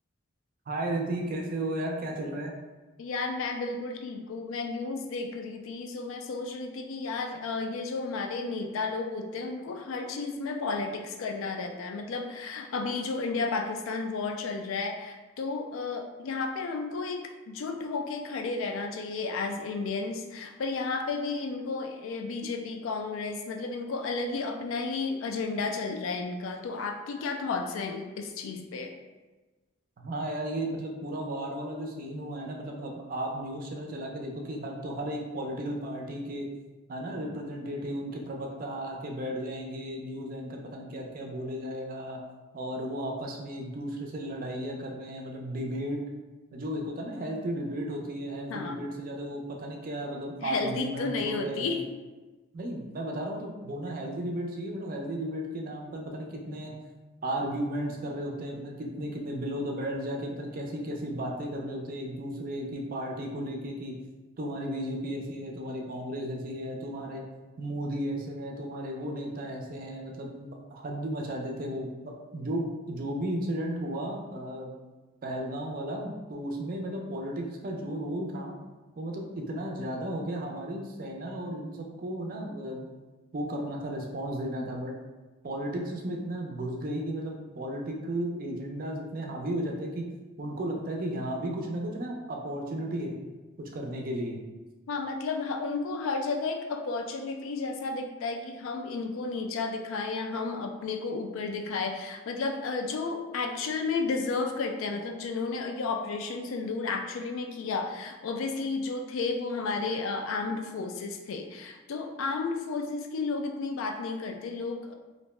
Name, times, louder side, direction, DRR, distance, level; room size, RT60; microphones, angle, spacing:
voice 1, 0.7-2.5 30.0-36.5 36.9-42.2 42.5-46.0 46.5-51.8 52.5-56.7 57.2-63.9 64.4-67.2 67.6-74.7 75.2-78.5 79.0-82.9 83.3-84.9 85.4-90.1 90.4-93.2 93.6-94.4, right 1 dB, 45° right, 1 dB, 0.4 m, -34 dB
voice 2, 3.0-28.9 48.5-48.8 50.4-51.8 94.9-114.9, left 4 dB, 75° left, 5 dB, 0.3 m, -32 dB
2.6 x 2.1 x 3.0 m, 1.2 s
head